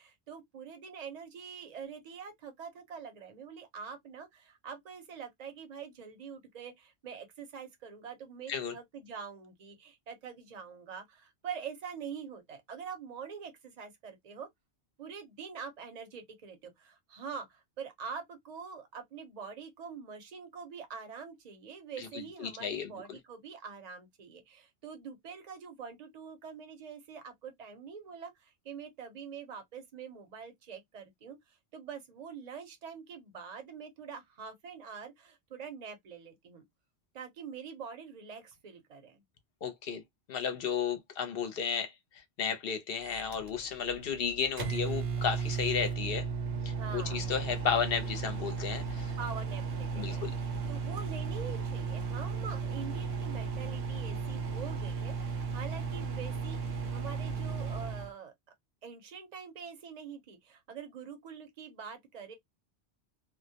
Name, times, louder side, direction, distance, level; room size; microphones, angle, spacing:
voice 1, 0.0-14.5 15.0-36.6 37.1-39.2 46.7-47.2 49.2-58.3 58.8-62.3, right 6 dB, 45° right, 0.7 m, -45 dB
voice 2, 22.0-23.2 39.6-40.0 40.3-46.3 46.6-49.2 49.9-50.3, left 7 dB, 60° left, 0.8 m, -33 dB
Microwave oven, 43.0-58.1, right 5 dB, 70° right, 0.9 m, -35 dB
2.2 x 2.0 x 2.7 m
omnidirectional pair, 1.2 m